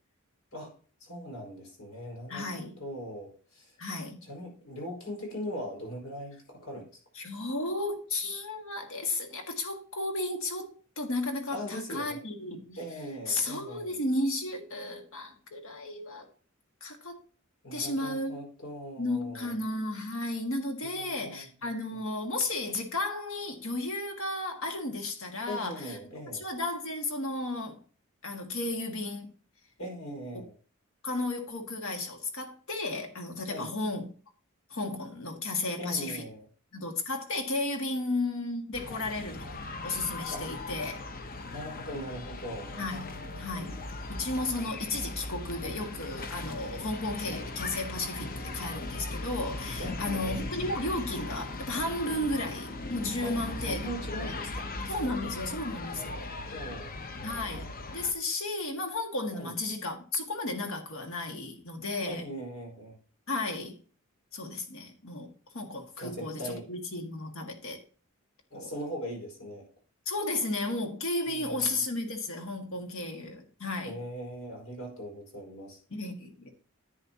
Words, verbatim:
あ、そうなんですね。なるほはい。ど。はい。ちなみに、料金的にはどのぐらいかかるんですか？料金はですね、やっぱ直行便ちょっとなかなかあ、ですよ高ね。い。ええそうですね、えにじゅうまんくらいはかかってしえなるまうほのかど。な。はい。なので、えあの、もし時間に余裕があるんでしたえら、私はええ断然その、あの、経由便えええ他の航空会社を使って、あの、例えば香、ええ香港のキャセイえパシフィックえなどを使って経由便で来られるのをお勧めしていあ、て、なるほど、なるほど。はい。はい。うちもその一時帰国でよく、あの、香港経由でキャセイパシフィックで帰るんですけど、えあの、本当にもう料金がやっぱ半分ぐらい、もう10あ、万程度。そんなに違うんですか？そうなんですよ、そうなんですよ。おはい。ですし、まあ、香港での待ちはい。時間、そこまで長くはないのえで、えええはい。そうですね。もう、香港のじゃあ空港でちょっと美絶対、味しいものを食べて。その方がいいですね。そうですね。もう、警備員おすすめです。香港経由。はえい。えありがとうございます。いえいえいえ。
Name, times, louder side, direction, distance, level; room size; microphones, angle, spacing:
voice 1, 1.0-2.5 2.8-3.7 4.2-6.9 11.5-12.2 12.8-13.9 17.6-19.6 20.8-21.7 25.5-26.4 29.8-30.5 33.5-33.7 35.8-36.5 40.3-40.4 41.5-44.0 49.8-50.5 53.2-53.3 53.6-54.7 55.0-56.2 56.5-56.9 59.3-59.5 62.1-63.0 66.0-66.7 68.5-69.7 71.3-71.8 73.8-75.8, equal, 85° left, 5.1 m, -40 dB
voice 2, 2.3-2.8 3.8-4.2 7.2-12.8 13.3-16.3 16.8-17.2 17.7-18.3 19.0-26.0 26.3-27.8 28.2-29.3 31.0-34.1 34.7-36.2 36.7-39.6 39.8-41.0 42.7-43.8 44.1-53.8 54.2-54.3 54.9-56.3 57.2-62.2 63.3-63.8 64.3-67.8 68.5-68.7 70.1-74.0 75.9-76.5, left 2 dB, 70° left, 2.1 m, -34 dB
sound 1, 38.7-58.1, left 2 dB, 45° left, 1.0 m, -39 dB
10.5 x 9.0 x 2.9 m
head